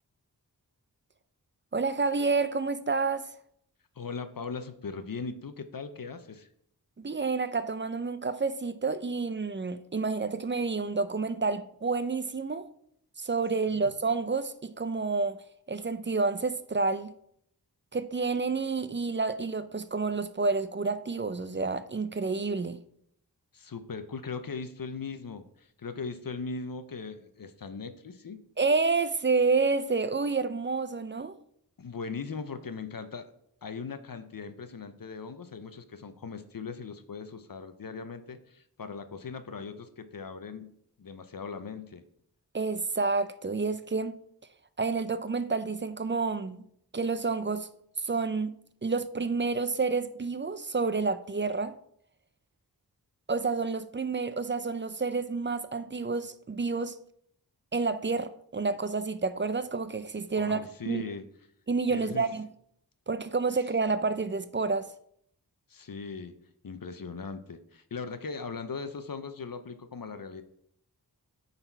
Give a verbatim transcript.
Hola Javier, ¿cómo estás? Hola Paula, súper bien. ¿Y tú qué tal? ¿Qué haces? Bien, acá tomándome un cafecito y mm, imagínate que me vi un documental buenísimo sobre los Mm. hongos y como el sentido ancestral que tienen y, y, la, y lo- pues como los poderes curativos, o sea, increíble. Súper cool. Creo que he visto el mismo. Creo que he visto el mismo que está en Netflix, ¿sí? Ese, ese, uy, hermoso, ¿no? Buenísimo porque me encanta. Hay una cantidad impresionante de hongos. Hay muchos que son comestibles y los puedes usar diariamente para la cocina, pero hay otros que te abren demasiado la mente. Exacto, y es que ahí en el documental dicen como que los hongos son los primeros seres vivos sobre la Tierra, o sea, son los primeros, o sea, son los seres más antiguos vivos en la Tierra, una cosa así, ¿te acuerdas? Como que existieron Ay, hace mi- sí. y millones de Ese es, años, porque como se crean a partir de esporas. sí, impresionante. Y la verdad que hablando de esos hongos, yo lo aplico como a la realidad.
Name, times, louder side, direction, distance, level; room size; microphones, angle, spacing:
voice 1, 1.7-3.3 7.0-12.7 13.2-15.4 15.7-17.1 17.9-22.8 28.6-31.3 42.5-44.2 44.8-46.6 46.9-47.7 48.0-48.5 48.8-51.7 53.3-57.0 57.7-60.6 60.9-61.0 61.7-62.5 63.1-64.9, right 4 dB, 30° right, 0.5 m, -29 dB
voice 2, 4.0-6.5 13.7-13.9 23.5-28.4 31.8-33.3 33.6-40.7 41.0-42.0 60.4-61.2 61.9-62.3 65.7-66.3 66.6-70.4, left 5 dB, 60° left, 0.7 m, -39 dB
9.7 x 4.1 x 4.5 m
wide cardioid pair, 75°, 39 cm